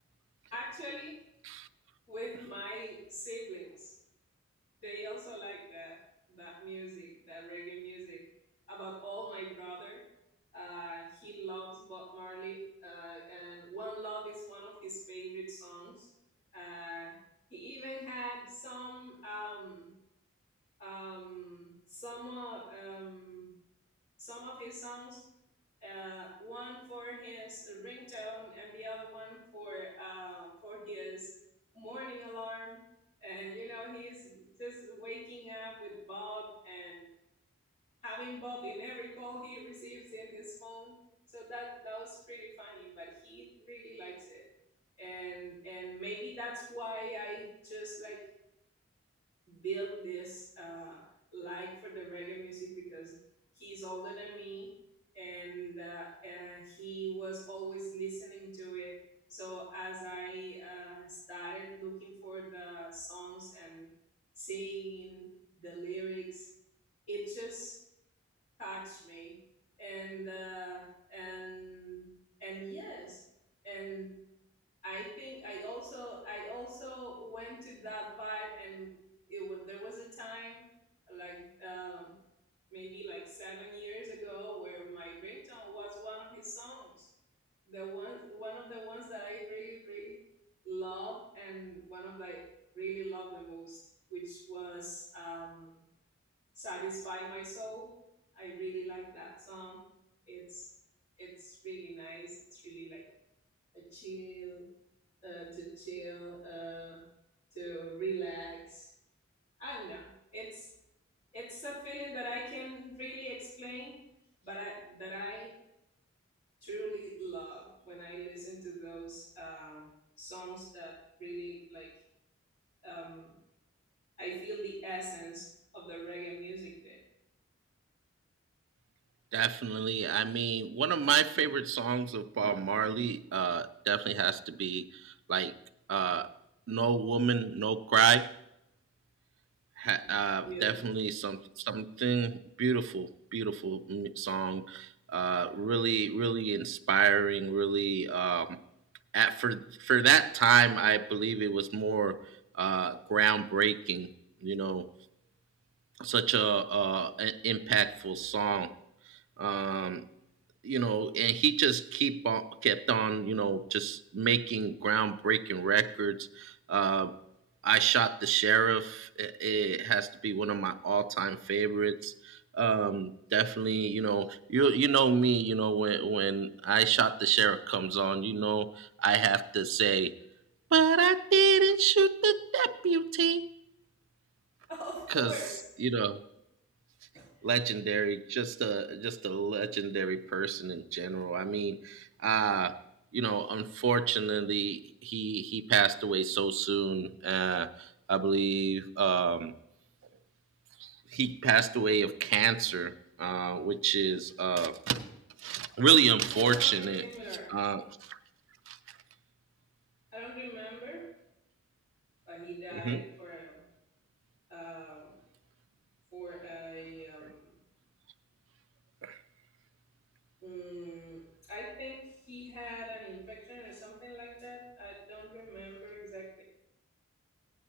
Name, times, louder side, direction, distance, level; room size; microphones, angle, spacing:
voice 1, 0.5-1.2 2.1-3.9 4.8-6.0 6.3-8.2 8.7-10.0 10.5-16.1 16.5-17.2 17.5-19.9 20.8-23.5 24.2-25.2 25.8-31.3 31.7-32.8 33.2-37.1 38.0-41.0 41.3-44.5 45.0-48.2 49.5-51.0 51.3-53.2 53.5-54.7 55.1-59.0 59.3-63.9 64.4-65.3 65.6-66.5 67.1-67.8 68.6-69.4 69.8-72.1 72.4-73.2 73.6-74.1 74.8-78.9 79.3-80.7 81.1-82.2 82.7-87.1 87.7-90.2 90.6-92.4 92.7-93.8 94.1-95.8 96.5-97.9 98.4-99.8 100.3-100.7 101.2-103.0 103.7-104.7 105.2-107.0 107.5-108.9 109.6-110.7 111.3-114.0 114.4-115.5 116.6-119.9 120.2-121.9 122.8-123.4 124.2-125.5 125.7-127.0 140.0-140.1 140.4-140.9 184.7-185.6 187.1-187.3 204.9-205.0 206.3-207.5 210.1-211.0 212.3-213.6 214.5-215.2 216.1-217.6 220.4-221.2 221.5-226.4, right 2 dB, 35° left, 3.5 m, -43 dB
voice 2, 129.3-135.5 135.9-136.3 136.7-138.4 139.8-148.6 149.1-152.2 152.6-154.1 154.4-154.9 156.0-158.7 159.4-160.1 160.6-167.2 167.6-180.1 180.7-183.5 185.1-185.3 185.8-186.2 187.4-192.8 193.1-199.5 200.8-202.9 203.2-205.0 205.4-207.0 207.5-207.8 208.1-208.2 208.7-208.8 212.7-213.0 219.0-219.2, right 7 dB, 70° right, 0.4 m, -28 dB
16.0 x 9.2 x 2.8 m
head